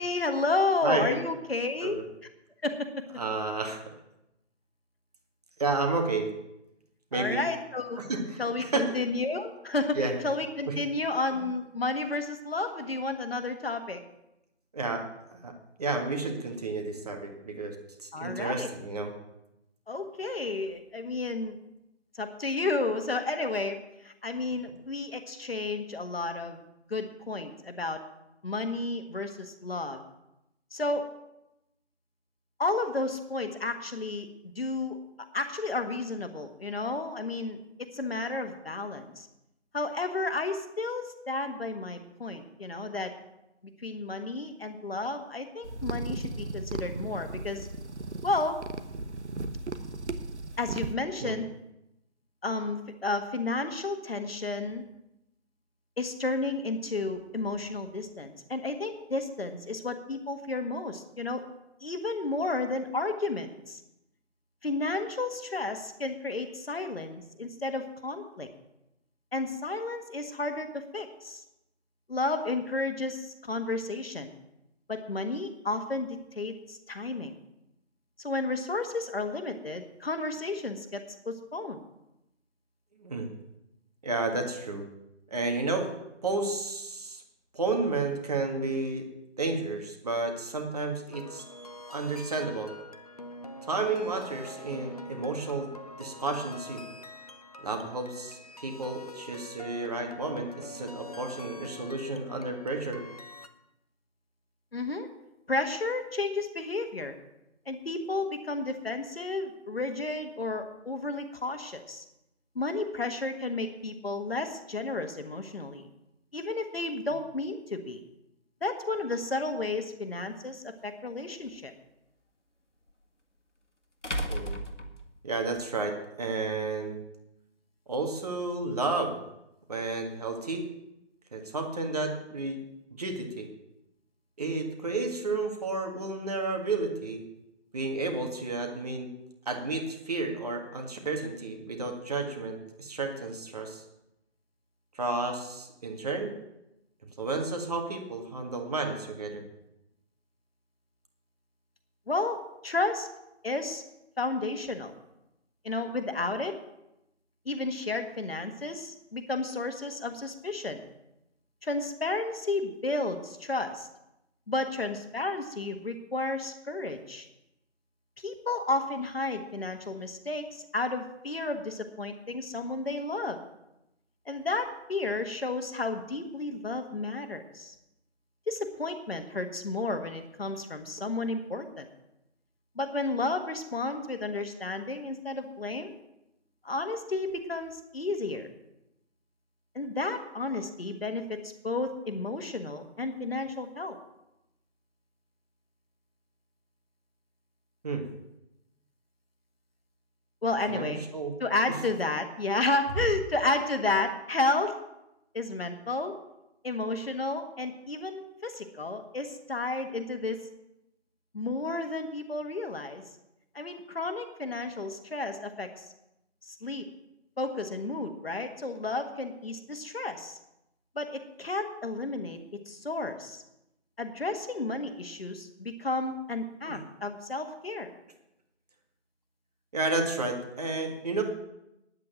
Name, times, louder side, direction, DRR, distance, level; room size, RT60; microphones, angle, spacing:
voice 1, 0.0-2.0 2.6-2.9 7.1-8.0 8.4-14.0 18.1-18.7 19.9-21.6 22.1-26.6 26.9-28.0 28.4-30.0 30.7-31.0 32.6-34.3 34.5-35.0 35.3-39.3 39.7-43.1 43.6-47.7 48.2-48.6 50.6-51.5 52.4-54.8 56.0-61.4 61.8-63.8 64.6-68.5 69.3-71.4 72.1-74.3 74.9-77.3 78.2-81.8 104.7-105.1 105.5-107.2 107.7-112.0 112.5-115.9 116.3-118.0 118.6-121.7 152.1-153.1 153.4-153.8 154.2-154.9 155.6-156.5 157.4-160.8 161.6-163.9 164.5-167.3 168.2-173.4 174.3-177.7 178.5-181.9 182.7-185.9 186.6-188.5 189.7-191.4 191.6-194.0 200.4-201.0 201.4-204.8 205.3-206.1 206.6-210.4 211.3-213.0 213.5-215.9 216.4-216.9 217.4-220.4 220.9-223.4 224.0-227.9, left 3 dB, 55° left, 7 dB, 1.6 m, -32 dB
voice 2, 0.8-1.2 1.8-2.1 3.2-3.8 5.6-6.3 7.1-7.4 8.0-8.9 9.9-10.1 10.7-10.8 11.3-11.4 14.7-15.1 15.3-15.5 15.8-19.1 51.2-51.4 83.0-83.3 84.0-84.9 85.3-85.9 86.2-87.2 87.5-89.0 89.4-91.4 91.9-92.7 93.6-95.7 96.0-96.8 97.6-103.1 124.3-124.6 125.2-127.0 127.9-129.1 129.7-130.7 131.3-132.6 132.9-133.5 134.4-137.2 137.7-139.1 139.5-143.8 144.9-146.3 147.0-149.4 197.8-198.0 200.7-201.3 226.7-226.8 229.7-231.2, right 3 dB, 35° right, 4 dB, 1.7 m, -31 dB
sound 1, 45.6-50.9, right 2 dB, 70° right, 1.1 m, -36 dB
sound 2, 91.1-103.5, left 1 dB, 35° left, 0.7 m, -45 dB
sound 3, 120.2-120.3 122.9-123.0 124.0-125.6, equal, 80° left, 1.8 m, -34 dB
9.4 x 8.2 x 9.0 m, 0.88 s
figure-of-eight pair, 155°, 35 cm